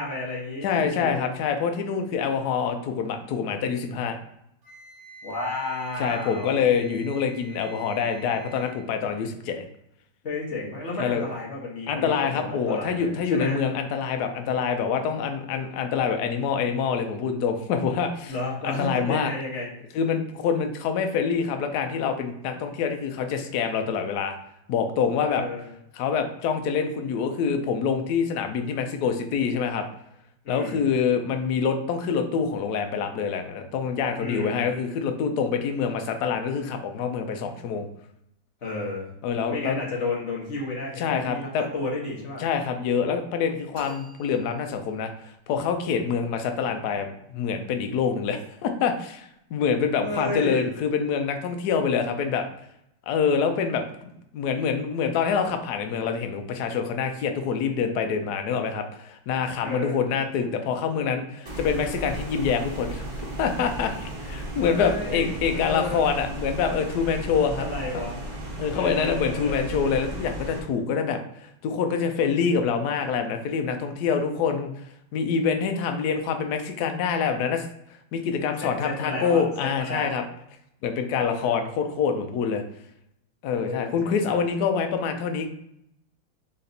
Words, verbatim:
อะไรอย่างนี้ใช่ใช่ครับใช่เพราะที่นู่นคือแอลกอฮอล์ถูกกฎหมายถูกกฎหมายตั้งอายุสิบห้าว้าใช่ผมก็เลยอยู่ที่นู่นเลยกินแอลกอฮอล์ได้ได้เพราะตอนนั้นผมไปตอนอายุสิบเจ็ดเฮ้ยเจ๋งมากแล้วมันอันตรายมากแบบนี้อันตรายครับโอ้ถ้าอยู่ถ้าอยู่ในเมืองอันตรายแบบอันตรายแบบว่าต้องอันอันอันตรายแบบแอนิมอลแอนิมอลเลยผมพูดตรงแบบว่าอันตรายมากคือมันคนมันเขาไม่เฟรนลี่ครับแล้วการที่เราเป็นนักท่องเที่ยวนี่คือเขาจะสแกมเราตลอดเวลาบอกตรงว่าแบบเขาแบบจ้องจะเล่นคุณอยู่ก็คือผมลงที่สนามบินที่เม็กซิโกซิตี้ใช่ไหมครับแล้วคือมันมีรถต้องขึ้นรถตู้ของโรงแรมไปรับเลยแหละต้องญาติเขาดีลไว้ให้ก็คือขึ้นรถตู้ตรงไปที่เมืองมาซัตตาลันก็คือขับออกนอกเมืองไปสองชั่วโมงเออเออแล้วไม่งั้นอาจจะโดนโดนหิ้วไปได้ใช่ครับแต่ตัวได้ดีใช่ไหมใช่ครับเยอะแล้วประเด็นคือความเหลื่อมล้ำทางสังคมนะพอเข้าเขตเมืองมาซัตตาลันไปเหมือนเป็นอีกโลกหนึ่งเลย เหมือนเป็นแบบความเจริญคือเป็นเมืองนักท่องเที่ยวไปเลยครับเป็นแบบเออแล้วเป็นแบบเหมือนเหมือนเหมือนตอนที่เราขับผ่านในเมืองเราจะเห็นประชาชนเขาหน้าเครียดทุกคนรีบเดินไปเดินมานึกออกไหมครับหน้าขำกันทุกคนหน้าตึงแต่พอเข้าเมืองนั้นจะเป็นเม็กซิกันที่ยิ้มแย้มทุกคน เหมือนแบบเอกเอกการละครอ่ะเหมือนแบบเออทูแมนโชว์ครับเออเข้าไปนั้นเหมือนทูแมนโชว์เลยแล้วทุกอย่างก็จะถูกก็ได้แบบทุกคนก็จะเฟรนลี่กับเรามากอะไรแบบนั้นก็รีบนักท่องเที่ยวทุกคนมีอีเวนต์ให้ทำเรียนความเป็นเม็กซิกันได้อะไรแบบนั้นมีกิจกรรมสอนทำทาโก้อ่าใช่ครับเหมือนเป็นการละครโคตรๆผมพูดเลยเออใช่คุณคริสเอาวันนี้ก็ไว้ประมาณเท่านี้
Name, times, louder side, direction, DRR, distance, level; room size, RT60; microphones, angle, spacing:
voice 1, 0.0-1.2 5.2-6.6 10.2-13.6 18.3-19.7 25.2-25.7 30.4-30.8 34.2-34.7 38.6-39.1 39.5-42.4 50.0-50.6 59.6-60.1 64.7-66.1 67.6-68.2 68.7-69.7 78.6-80.2 81.1-81.6 83.5-84.4, left 2 dB, 40° left, -3 dB, 1.2 m, -32 dB
voice 2, 0.6-4.2 6.0-9.7 11.0-11.2 11.9-18.3 18.6-19.3 19.9-24.3 24.7-25.4 25.9-29.9 30.5-37.9 39.2-39.8 41.0-41.6 42.4-52.4 53.1-67.7 67.9-68.0 68.6-74.7 75.1-77.6 78.1-80.2 80.8-82.6 83.4-85.5, left 6 dB, 75° left, 5 dB, 0.9 m, -26 dB
Wind instrument woodwind instrument, 4.6-8.8, right 3 dB, 40° right, 0.7 m, -47 dB
sound 1, 43.7-45.4, equal, 60° right, 1.1 m, -47 dB
sound 2, 61.4-70.6, right 1 dB, 80° right, 0.4 m, -35 dB
4.2 x 3.1 x 3.9 m, 0.77 s
omnidirectional pair, 2.3 m